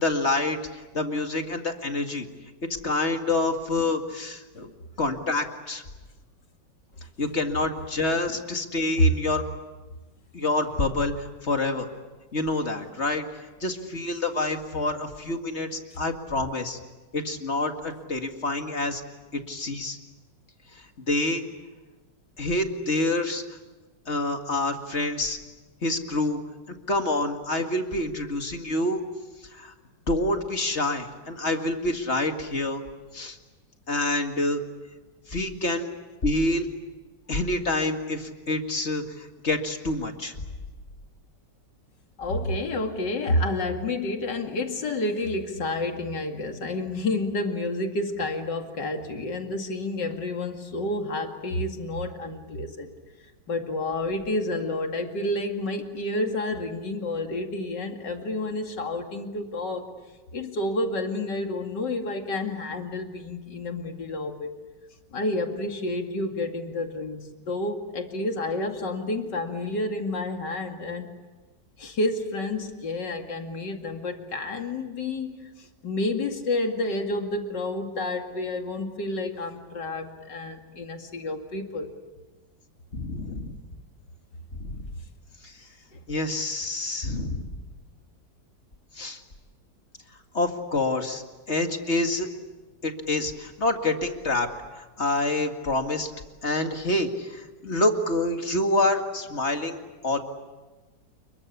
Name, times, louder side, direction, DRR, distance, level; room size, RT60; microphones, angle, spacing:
voice 1, 0.0-0.6 0.9-2.3 2.8-4.7 5.0-5.8 7.2-9.4 10.3-11.9 12.3-13.2 13.6-16.8 17.1-19.0 19.3-20.0 21.1-21.4 22.4-23.4 24.1-25.4 25.8-26.4 26.9-29.0 29.5-29.7 30.1-32.8 33.1-33.4 33.9-34.6 35.3-35.9 36.2-36.7 37.3-40.4 82.9-83.5 84.5-84.9 85.4-85.5 86.1-87.6 89.0-89.2 90.3-91.2 91.5-92.3 92.8-94.5 94.8-96.1 96.4-99.8 100.0-100.2, left 2 dB, 35° left, 5 dB, 2.3 m, -27 dB
voice 2, 42.2-52.9 53.5-59.9 60.3-64.6 65.1-71.1 71.8-81.9 85.9-86.0, left 2 dB, 70° left, 4 dB, 3.0 m, -29 dB
29.5 x 22.0 x 8.4 m, 1.2 s
omnidirectional pair, 2.0 m